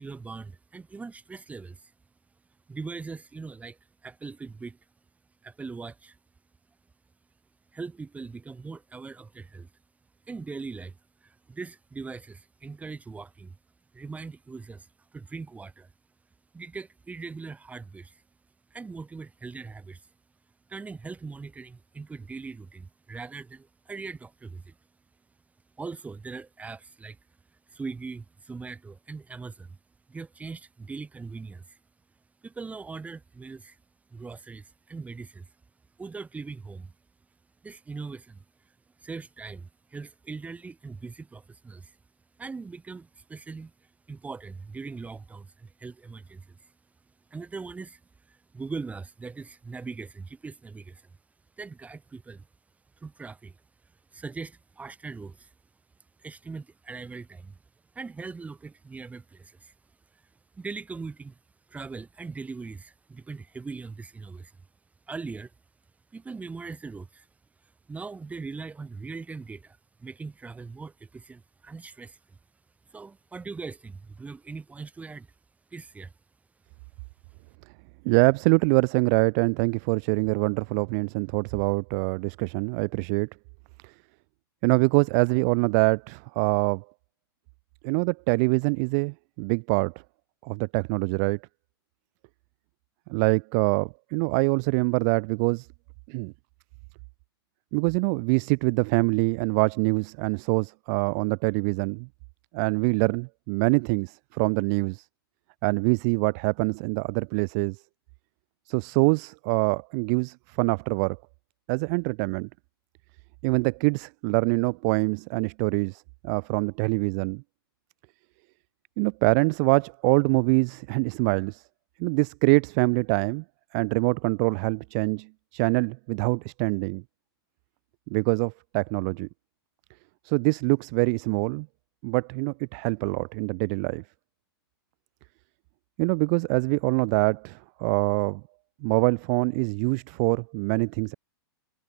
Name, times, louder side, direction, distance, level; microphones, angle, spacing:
voice 1, 0.0-1.9 2.7-4.8 5.4-6.2 7.7-9.7 10.3-13.6 13.9-15.9 16.5-18.2 18.7-20.1 20.7-24.8 25.8-27.2 27.7-29.8 30.1-31.8 32.4-33.8 34.1-35.5 36.0-36.9 37.6-38.7 39.0-42.0 42.4-46.7 47.3-51.1 51.6-52.5 53.0-53.6 54.1-55.5 56.2-57.6 57.9-59.7 60.1-60.2 60.5-61.4 61.7-64.6 65.1-65.5 66.1-67.3 67.6-72.4 72.9-75.3 75.7-76.1, right 4 dB, 10° right, 6.0 m, -40 dB
voice 2, 78.0-83.3 83.8-83.9 84.6-86.8 87.8-89.9 90.4-91.4 93.1-95.7 96.1-96.3 97.7-102.1 102.5-105.0 105.6-107.8 108.7-111.2 111.7-112.5 113.4-117.4 119.0-121.6 122.0-123.4 123.7-127.0 128.1-129.3 130.2-131.7 132.0-134.0 136.0-138.4 138.8-141.1, right 35 dB, 40° right, 0.4 m, -24 dB
hypercardioid pair, 125°, 13 cm